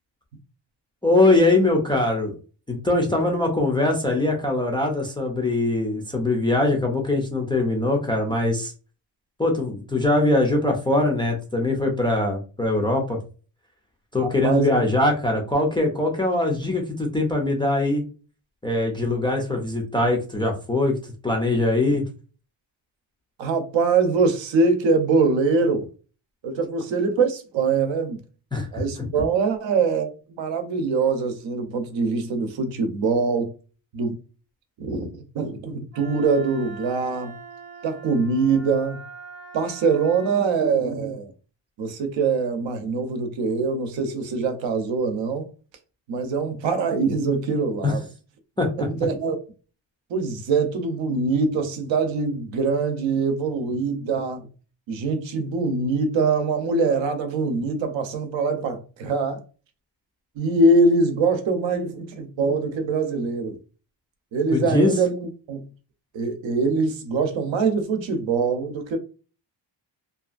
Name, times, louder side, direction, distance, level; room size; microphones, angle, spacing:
voice 1, 1.0-2.3 2.7-8.7 9.4-13.2 14.1-18.0 18.6-21.0 21.2-22.0 28.5-28.8 47.8-47.9 48.6-48.9 64.5-64.9, left 2 dB, 10° left, 0.3 m, -22 dB
voice 2, 14.2-14.8 23.4-25.9 26.4-28.2 28.7-30.1 30.4-33.5 33.9-34.2 34.8-37.4 37.8-39.0 39.5-41.3 41.8-45.5 46.1-48.1 48.8-49.4 50.1-54.4 54.9-59.4 60.4-63.5 64.3-65.6 66.1-69.0, right 4 dB, 70° right, 0.7 m, -23 dB
Wind instrument woodwind instrument, 35.9-40.5, right 5 dB, 35° right, 0.6 m, -42 dB
2.7 x 2.4 x 2.4 m
wide cardioid pair, 175°, 47 cm